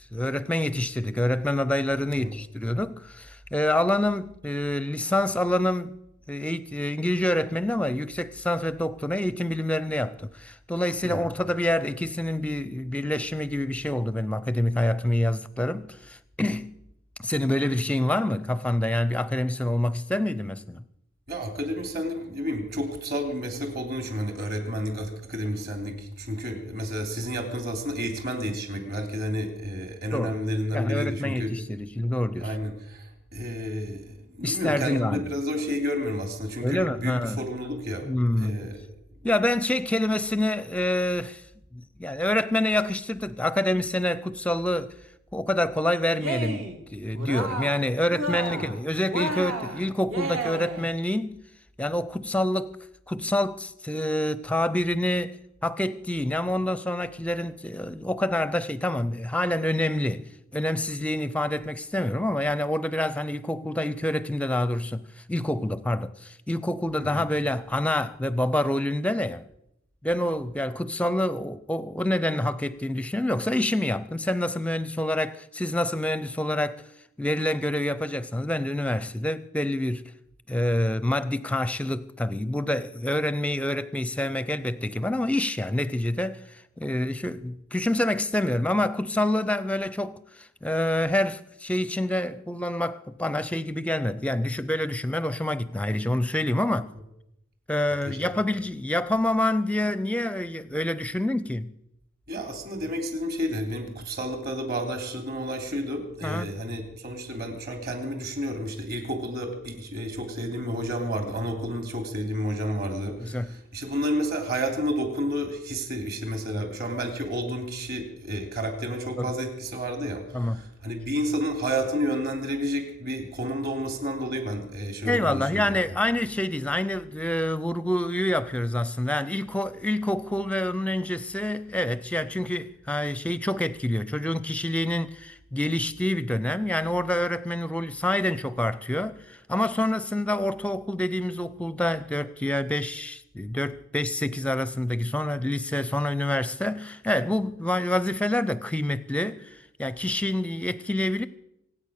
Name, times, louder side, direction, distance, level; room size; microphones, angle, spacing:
voice 1, 0.1-6.0 6.3-16.8 17.2-20.8 30.1-30.4 30.7-32.5 34.4-35.3 36.6-37.4 38.0-38.7 39.2-41.4 41.7-44.9 45.3-51.4 51.8-55.4 55.6-69.5 70.0-76.8 77.2-80.1 80.5-96.9 97.7-101.7 106.2-106.6 113.2-113.6 119.2-119.3 120.3-120.7 125.0-151.3, left 1 dB, 5° left, 0.5 m, -27 dB
voice 2, 21.3-31.5 32.4-38.1 38.4-38.8 48.5-48.7 67.0-67.3 84.2-84.3 98.0-98.2 102.3-125.7, equal, 45° right, 3.2 m, -31 dB
Cheering, 46.1-46.8 47.1-47.8 48.1-48.8 49.1-50.9, right 1 dB, 65° right, 2.3 m, -31 dB
25.0 x 8.9 x 6.5 m
head